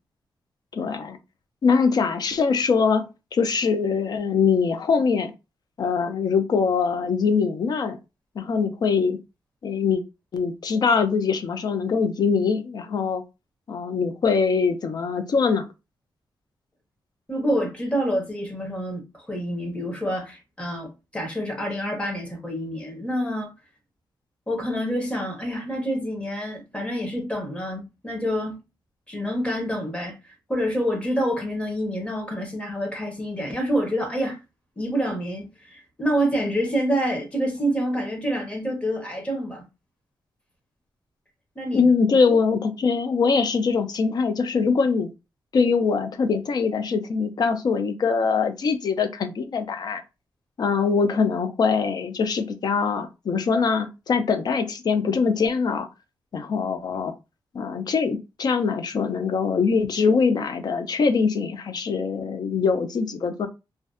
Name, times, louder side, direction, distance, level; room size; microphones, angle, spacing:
voice 1, 0.7-1.2 1.6-3.1 3.3-5.3 5.8-8.0 8.4-9.2 9.6-10.0 10.3-13.2 13.7-15.7 41.7-45.1 45.5-50.0 50.6-55.9 56.3-57.1 57.5-63.5, left 5 dB, 55° left, 0.4 m, -23 dB
voice 2, 17.3-23.5 24.5-28.6 29.1-30.2 30.5-34.4 34.8-39.6 41.6-41.8, equal, 15° left, 0.7 m, -27 dB
2.5 x 2.1 x 2.4 m
wide cardioid pair, 120°, 8 cm